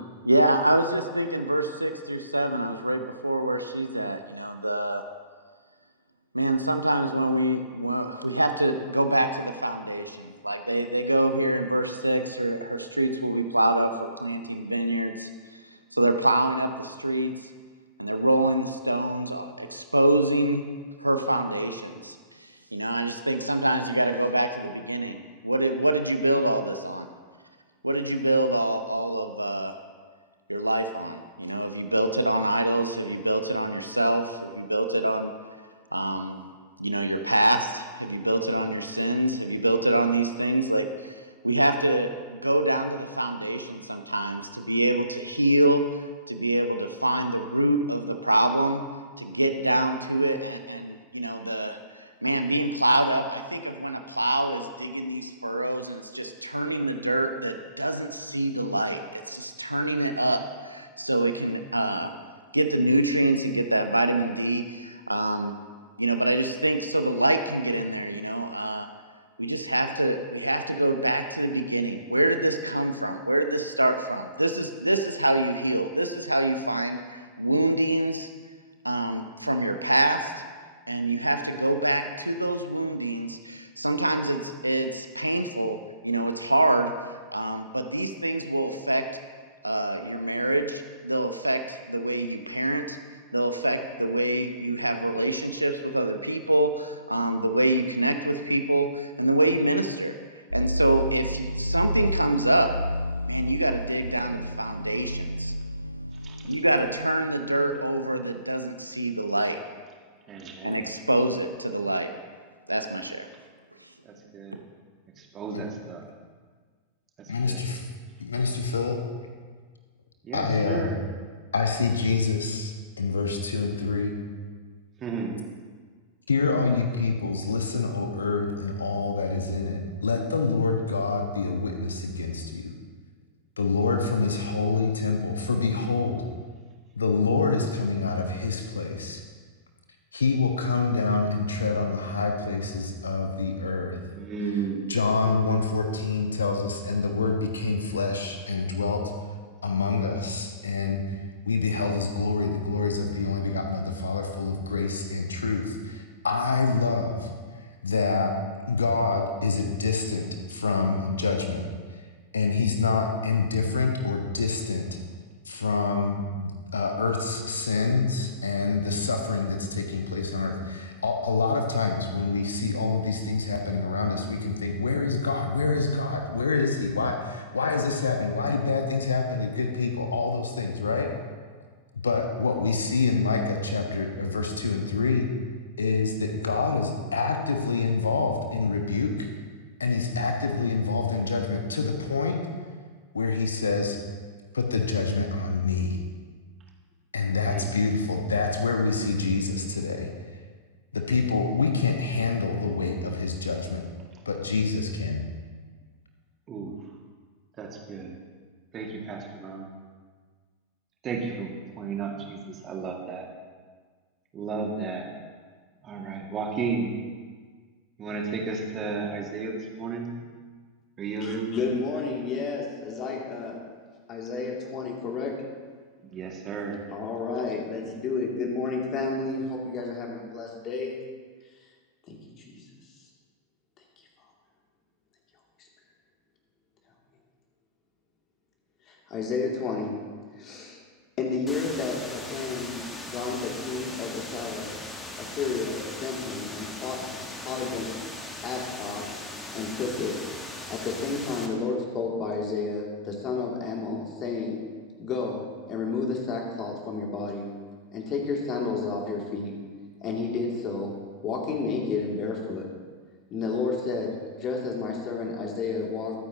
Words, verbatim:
Yeah, I was just thinking verse six through seven. I was right before where she's at. You know, the man. Sometimes when we when we have to go back to the foundation. Like they they go here in verse six. Her her streets will be plowed up for planting vineyards. So they're plowing up the streets and they're rolling the stones, exposing her foundations. You know, I just think sometimes you got to go back to the beginning. What did what did you build all this on? What did you build all all of uh, your life on? You know, have you built it on idols? Have you built it on yourself? Have you built it on, um, you know, your past? Have you built it on your sins? Have you built it on these things? Like, we have to go down to the foundation sometimes to be able to heal, to be able to find the root of the problem, to get down to it, and, and you know, the, man, being plowed up, I think of when a plow is digging these furrows and it's just turning the dirt that doesn't see the light. It's just turning it up so it can uh, get the nutrients and get that vitamin D. Um, you know, but I just think so the light can get in there, you know. Uh, we just have to, we have to go back to the beginning. Where did this come from? Where did this start from? This is, this is how you heal. This is how you find woundings um, from your past. And you have to go back to those woundings. Sometimes it's it's painful, you know, it's hard, um, but these things will affect uh, your marriage. They'll affect the way you parent. They'll affect the way you have relationships with other people, um, the way you connect with people, and the way you minister. And so if something comes up, and you got to dig down to the foundations. You got to turn the dirt over that doesn't see the light. And, and expose it to the light. That's my share. That's good. Expose that stuff. That's Minister, good. Minister Philip. Yes, I, sir. I see Jesus in verse two and three. Mm-hmm. Hear, all you peoples, listen, O earth, and all that is in it. Let the Lord God be a witness against you, the Lord from his holy temple. For behold, the Lord is coming out of his place. He will come down and tread on the high places of the earth. Mm-hmm. John one fourteen tells us, and the Word became flesh and dwelt among us, and we beheld his glory, the glories of the only begotten of the Father, full of grace and truth. I love that God isn't distant from judgment, and he's not indifferent or distant from Uh, earth's sins and the suffering that's taking place on earth. A, a lot of times when we see all of these things happening around us, we can think, where is God? Where is God? Where is he? Why, why is this happening? Why do bad things happen to good people? All those things, right? But what we see in Micah chapter, verse two and three, is that God is actively involved in rebuke, and he's actively involved in judgment to the point where he says, put the judgment on me. And that's beautiful. That's where we see Jesus today. The people, we can't handle the weight of his judgment, but Jesus can. Ooh, that's good. Thank you, Pastor Ron. Thank you for pointing out Jesus. I love that. Love that. All right, Joaquin, you want to take us to Isaiah this morning? Are you available? Good morning. Yes, Isaiah, uh, Isaiah twenty, correct? Yes, sir. All right, let's do it. Good morning, family. Hope you guys are having a blessed day. Thank you, Jesus. Thank you, Father. Thank you, Holy Spirit. Help me. Isaiah twenty. In the year that King the king of the south, Assyria, against him and fought, fought against Ashtaroth and took it. At the same time, the Lord spoke by Isaiah, the son of Amoz, saying, Go, and remove the sackcloth from your body, and take your sandals off your feet. And he did so, walking naked and barefoot. And the Lord said, just as my servant Isaiah walked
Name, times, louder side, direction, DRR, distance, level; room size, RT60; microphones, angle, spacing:
voice 1, 0.2-5.0 6.3-15.3 15.9-17.5 18.0-20.6 21.0-27.1 27.8-29.7 30.5-35.3 35.9-36.4 36.8-41.1 41.4-45.8 46.3-48.8 49.2-51.8 52.2-62.1 62.5-65.6 66.0-68.9 69.4-78.3 78.8-80.3 80.9-85.8 86.0-86.9 87.3-89.0 89.6-93.0 93.3-100.1 100.5-102.7 103.3-105.5 106.5-109.6 110.6-112.1 112.7-113.3, right 1 dB, 85° right, 8 dB, 0.6 m, -25 dB
sound 1, 100.5-108.4, equal, 90° left, 0.3 m, -31 dB
voice 2, 106.2-106.6 110.3-110.9 114.3-114.6 115.3-116.0 117.4-117.6 120.2-121.0 125.0-125.4 144.1-145.0 197.5-197.7 206.5-206.8 207.6-208.2 208.7-209.7 211.0-213.2 214.3-215.1 215.8-216.9 218.0-220.1 221.0-221.5 221.8-222.1 226.1-226.8, right 4 dB, 30° right, 0 dB, 2.2 m, -33 dB
voice 3, 117.3-117.8 118.2-119.0 120.3-120.9 121.5-124.1 126.3-132.7 133.6-136.2 137.0-139.2 140.1-144.0 144.9-149.0 149.6-151.2 151.4-157.3 157.8-158.3 158.7-161.6 162.3-165.0 165.4-181.1 181.9-185.3 185.8-189.3 189.8-192.4 193.1-194.0 194.5-196.0 197.1-200.1 200.9-203.8 204.2-205.2, left 4 dB, 70° left, 5 dB, 1.3 m, -26 dB
voice 4, 221.2-223.6 224.1-225.3 226.9-230.9 232.1-232.6 238.9-240.0 240.4-240.8 241.2-242.8 243.1-244.7 245.2-247.9 248.4-249.1 249.5-250.2 250.7-254.6 255.0-257.5 257.9-259.5 260.0-260.9 261.2-262.7 263.3-266.1, left 4 dB, 35° left, -1 dB, 2.7 m, -31 dB
sound 2, 241.5-251.5, left 2 dB, 15° left, 1.5 m, -39 dB
22.5 x 9.5 x 3.0 m, 1.5 s
figure-of-eight pair, 90°, 0 cm